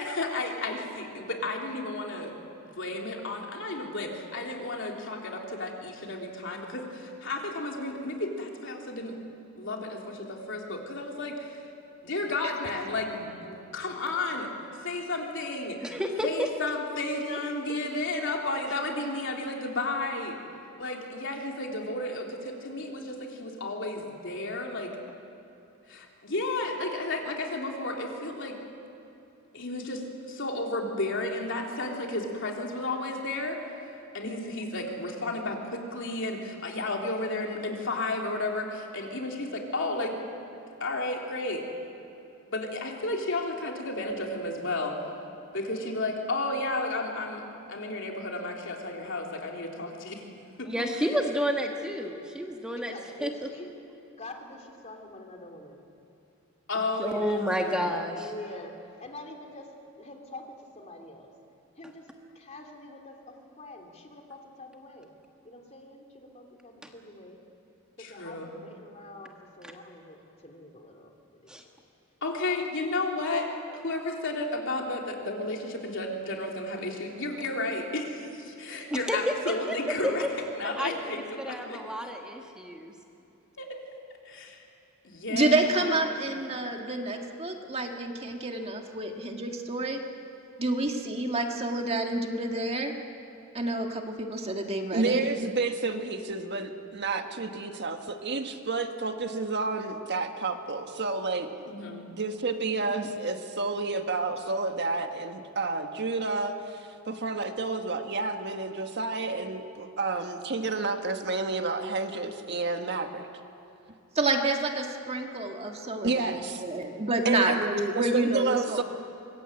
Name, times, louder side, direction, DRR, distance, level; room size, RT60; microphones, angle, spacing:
voice 1, 0.0-2.3 2.7-9.2 9.5-11.6 12.0-14.5 14.8-15.9 16.2-20.4 20.8-24.9 25.9-28.6 29.5-33.6 34.1-40.2 40.8-41.6 42.5-44.9 45.5-50.2 50.6-50.8 56.7-57.9 68.0-68.6 72.2-73.5 73.7-80.3 80.6-81.8 83.6-83.8 84.2-84.6 85.0-86.1 101.7-102.0, left 2 dB, 65° left, 0 dB, 3.4 m, -32 dB
voice 2, 15.8-16.5 50.6-53.3 57.0-58.3 71.5-71.6 78.9-79.3 79.7-79.8 80.8-81.0 81.4-82.9, equal, 5° right, 1 dB, 1.5 m, -30 dB
voice 3, 45.5-45.9 52.7-53.7 54.2-55.9 57.1-59.7 60.0-61.3 61.8-65.1 65.4-67.4 68.0-71.5, left 2 dB, 35° left, 2 dB, 3.2 m, -46 dB
voice 4, 85.3-90.0 90.6-92.9 93.5-95.2 103.0-103.1 114.1-118.8, right 2 dB, 30° right, 3 dB, 1.7 m, -29 dB
voice 5, 94.9-101.5 102.1-113.3 116.0-116.6 117.2-117.6 117.9-118.8, right 3 dB, 55° right, 6 dB, 1.5 m, -30 dB
25.0 x 21.5 x 8.8 m, 2.8 s
head